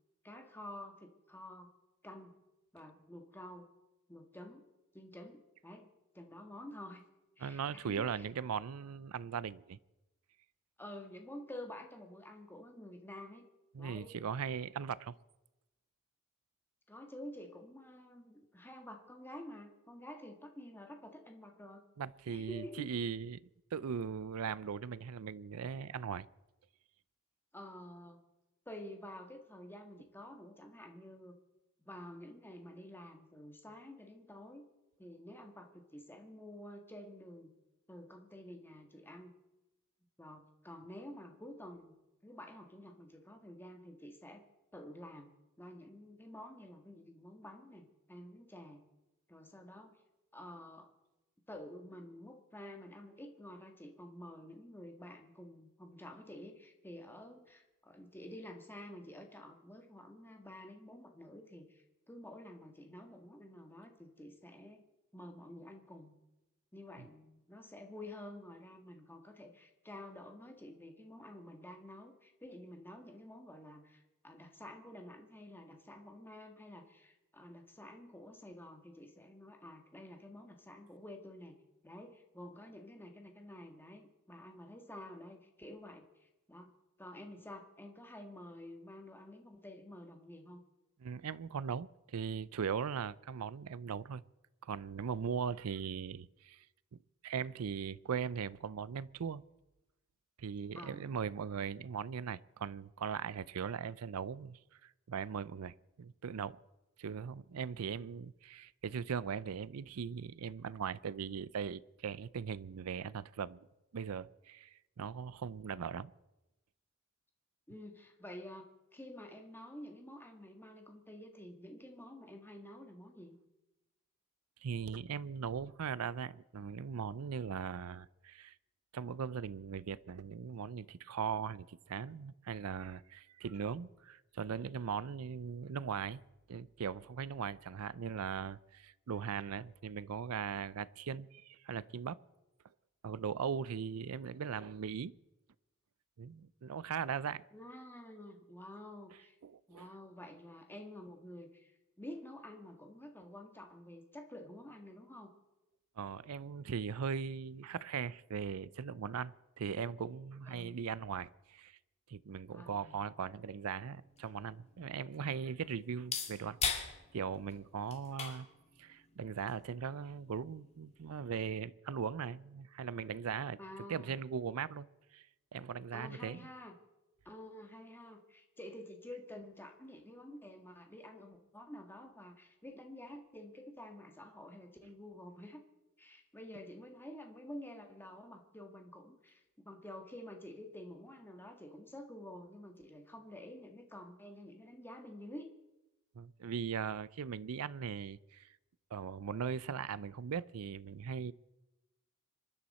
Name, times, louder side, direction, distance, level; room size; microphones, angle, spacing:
voice 1, 0.2-1.7 2.0-2.3 2.7-3.6 4.1-4.6 4.9-5.9 6.1-7.0 7.4-8.3 10.8-13.5 13.8-14.2 16.9-21.8 22.3-23.0 27.5-28.2 28.6-31.4 31.8-34.6 35.0-37.5 37.9-39.3 40.2-41.9 42.2-44.4 44.7-45.3 45.6-48.8 49.3-50.0 50.3-50.9 51.5-64.8 65.1-66.2 66.7-81.5 81.8-86.7 87.0-90.6 100.7-101.0 117.7-123.4 147.5-149.3 149.7-151.7 152.0-155.3 160.5-160.8 162.5-163.0 173.6-174.2 175.9-176.8 177.2-185.6 186.0-195.5, left 1 dB, 10° left, 1.6 m, -50 dB
voice 2, 7.4-9.8 13.7-15.1 22.0-23.4 23.7-26.3 67.0-67.1 91.0-94.2 94.6-96.6 96.9-97.0 97.2-99.4 100.4-106.6 107.0-113.7 113.9-116.1 124.6-128.5 128.9-136.2 136.5-142.2 143.0-145.1 146.2-147.4 149.4-149.9 156.0-161.8 162.1-166.9 167.1-168.5 168.8-173.6 173.9-174.9 175.1-175.3 175.5-176.5 196.2-198.5 198.9-201.3, right 7 dB, 75° right, 0.5 m, -39 dB
sound 1, 163.9-171.6, left 5 dB, 30° left, 1.9 m, -43 dB
26.5 x 11.5 x 4.2 m
head